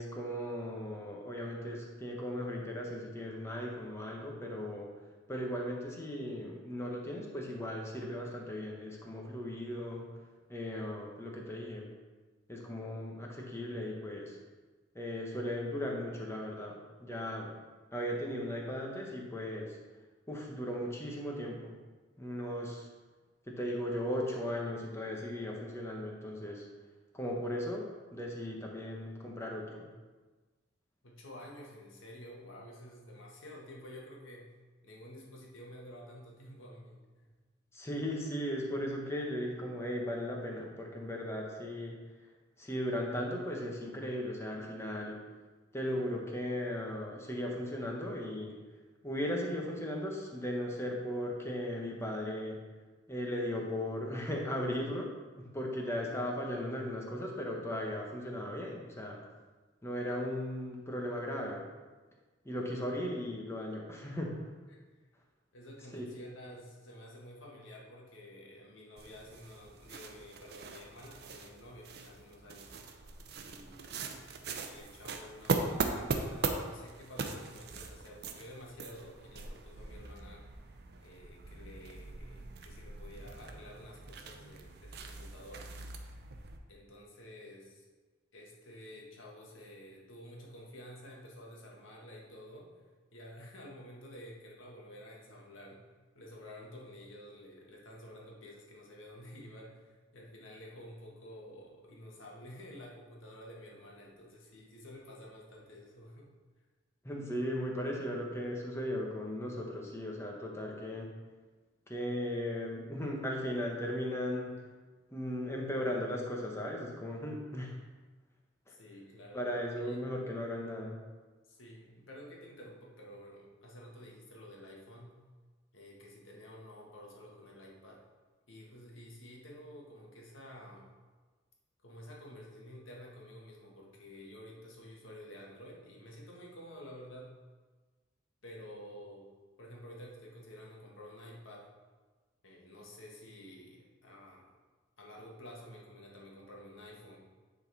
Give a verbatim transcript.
Es como, obviamente es- tiene como mejor integración si tienes un iPhone o algo, pero, pero igualmente si no lo tienes, pues igual sirve bastante bien. Es como fluido, eh, lo que te dije, es como asequible y pues eh, suele durar mucho, la verdad. Ya había tenido un iPad antes y pues, uff, duró muchísimo tiempo. Unos, ¿qué te digo yo? Ocho años y todavía seguía funcionando. Entonces, como por eso, decidí también comprar otro. Ocho años, en serio, wow, eso es demasiado tiempo. Yo creo que ningún dispositivo me ha durado tanto tiempo a mí. Sí, sí, es por eso que yo dije como, hey, vale la pena, porque en verdad sí, si duran tanto, pues es increíble, o sea, al final te lo juro que ah, seguía funcionando y hubiera seguido funcionando s- de no ser porque mi padre eh, le dio por abrirlo, porque ya estaba fallando en algunas cosas, pero todavía funcionaba bien, o sea, no era un problema grave y lo quiso abrir y lo dañó. Eso que Sí. mencionas se me hace muy familiar porque mi novia hace unos, digo, mi, perdón, mi hermana tenía un novio hace unos años y el chavo no, no sé qué pasó, se aburrió demasiado y le propuso a mi hermana eh, que, le, que si le podía arreglar unas cosas de, de su computadora. Entonces, este chavo se tuvo mucha confianza, empezó a desarmarla y todo, y a- al momento de quererla volver a ensamblar, le sobraron tornillos, le, le estaban sobrando piezas que no sabía dónde iban, y al final dejó un poco inusable la computadora de mi hermana, entonces sí, sí suele pasar bastante eso. Sí, muy parecido a lo que sucedió con nosotros, sí, o sea, total que, que al final terminan mm, empeorando las cosas, ¿sabes? Es como, Sí, claro. para eso Oye, mejor que no hagan nada. sí, perdón que te interrumpa, pero hace rato dijiste lo del iPhone, eh, que si tenía o no para usarlo con el iPad. Y, jus- y sí tengo como que esa, como esa conversación interna conmigo mismo, porque yo ahorita soy usuario de Android y me siento muy cómodo, la verdad. Pero, por ejemplo, ahorita que estoy considerando comprar un iPad, eh, no sé si ah, a largo plazo me conviene también comprarme un iPhone.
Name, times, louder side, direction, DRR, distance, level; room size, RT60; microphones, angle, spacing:
voice 1, 0.0-4.9 5.3-10.1 10.5-11.9 12.5-14.4 14.9-16.7 17.0-17.5 17.9-19.8 20.3-21.7 22.2-22.9 23.5-26.7 27.1-29.9 37.7-42.0 42.6-45.2 45.7-48.6 49.0-52.6 53.1-55.1 55.4-59.2 59.8-61.6 62.4-64.4 65.9-66.1 107.0-111.1 111.9-114.5 115.1-117.8 118.7-118.8 119.3-121.0, left 1 dB, 15° left, -1 dB, 1.1 m, -37 dB
voice 2, 31.0-34.4 34.8-37.3 64.7-64.9 65.5-72.7 73.5-80.5 81.0-85.7 86.7-87.8 88.3-92.7 93.1-95.8 96.1-106.3 118.7-120.0 121.5-125.2 125.7-128.0 128.5-130.9 131.8-137.4 138.4-139.3 139.6-141.7 142.4-144.5 145.0-147.2, left 1 dB, 90° left, -2 dB, 1.6 m, -51 dB
sound 1, 69.0-86.6, right 3 dB, 55° right, 0.6 m, -40 dB
9.7 x 4.1 x 4.1 m, 1.3 s
head